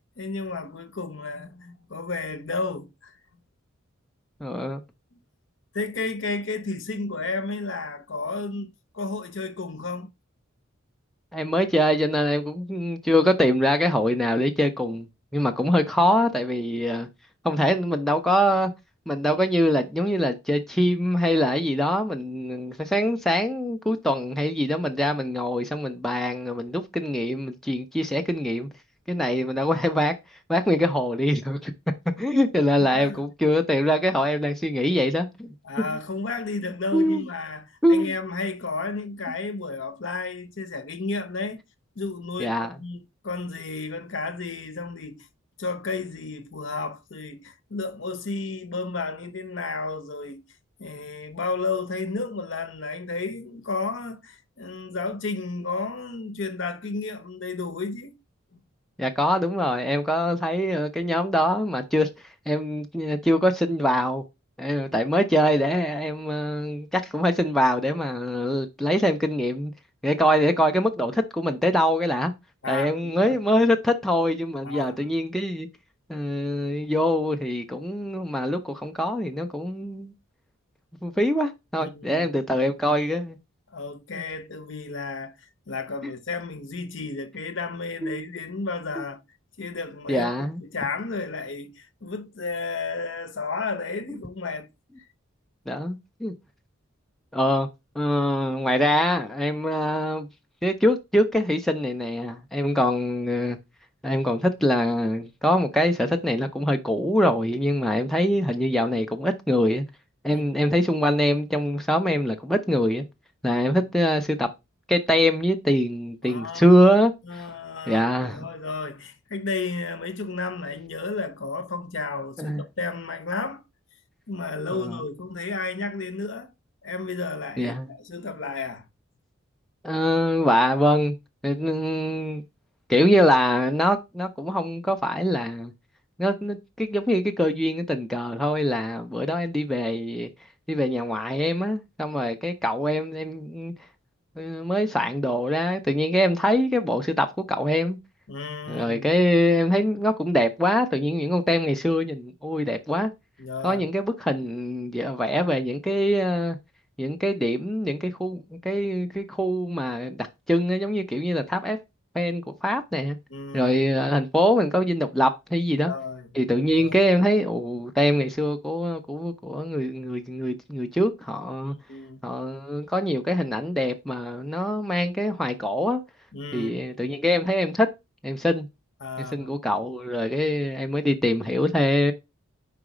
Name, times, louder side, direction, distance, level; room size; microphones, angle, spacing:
voice 1, 0.2-3.1 5.1-5.2 5.7-10.1 32.9-33.2 35.6-41.6 42.0-43.0 43.2-45.3 45.6-50.4 50.8-58.1 58.5-58.6 72.6-73.4 74.6-75.1 81.8-82.3 83.7-85.3 85.7-89.2 89.6-94.7 110.3-110.7 116.2-116.8 117.3-123.6 124.3-126.5 126.8-128.8 148.3-149.1 153.4-153.9 163.3-163.7 165.8-166.3 166.8-167.0 171.6-172.2 176.3-176.9 179.0-179.5, left 3 dB, 60° left, 0.8 m, -32 dB
voice 2, 4.4-4.8 11.3-15.1 15.3-17.1 17.4-18.7 19.1-28.7 29.1-30.1 30.5-31.7 32.2-35.9 36.9-37.2 37.8-38.1 42.4-42.7 59.0-62.1 62.5-64.2 64.6-69.7 70.0-72.3 72.7-75.7 76.1-80.1 81.0-83.4 86.0-86.1 88.0-88.3 89.0-89.1 90.1-90.6 95.7-96.3 97.3-97.7 98.0-100.3 100.6-103.6 104.0-109.8 110.2-113.0 113.4-114.5 114.9-117.4 117.9-118.5 122.4-122.6 124.7-125.0 127.6-127.9 129.8-131.1 131.4-132.4 132.9-135.7 136.2-140.3 140.7-143.7 144.4-148.0 148.7-153.1 153.6-156.6 157.0-161.8 162.1-163.2 163.5-165.9 166.3-171.7 172.2-176.0 176.5-177.9 178.2-178.7 179.3-182.1, equal, ahead, 0.5 m, -24 dB
4.9 x 4.0 x 4.8 m
head